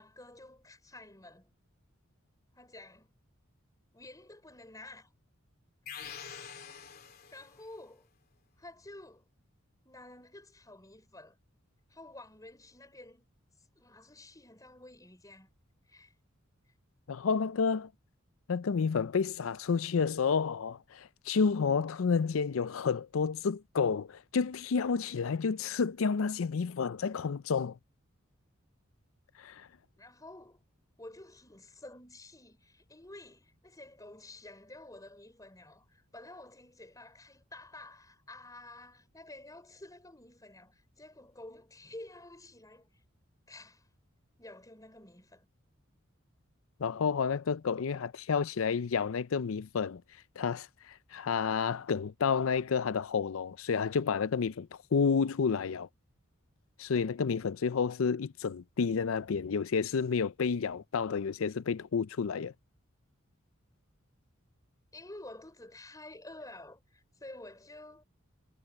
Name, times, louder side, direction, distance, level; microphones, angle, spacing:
voice 1, 0.0-1.5 2.5-3.1 3.9-5.1 5.9-6.2 7.3-8.1 8.6-9.3 9.8-11.4 11.9-13.2 13.7-15.5 15.9-16.1 30.0-30.6 31.0-43.0 43.5-43.9 44.4-45.5 64.9-68.0, left 2 dB, 15° left, 4.9 m, -51 dB
sound 1, 5.9-7.7, left 7 dB, 45° left, 3.0 m, -46 dB
voice 2, 17.1-17.9 18.5-27.8 29.4-29.7 46.8-50.0 50.4-55.9 56.8-62.5, left 5 dB, 75° left, 0.5 m, -30 dB
head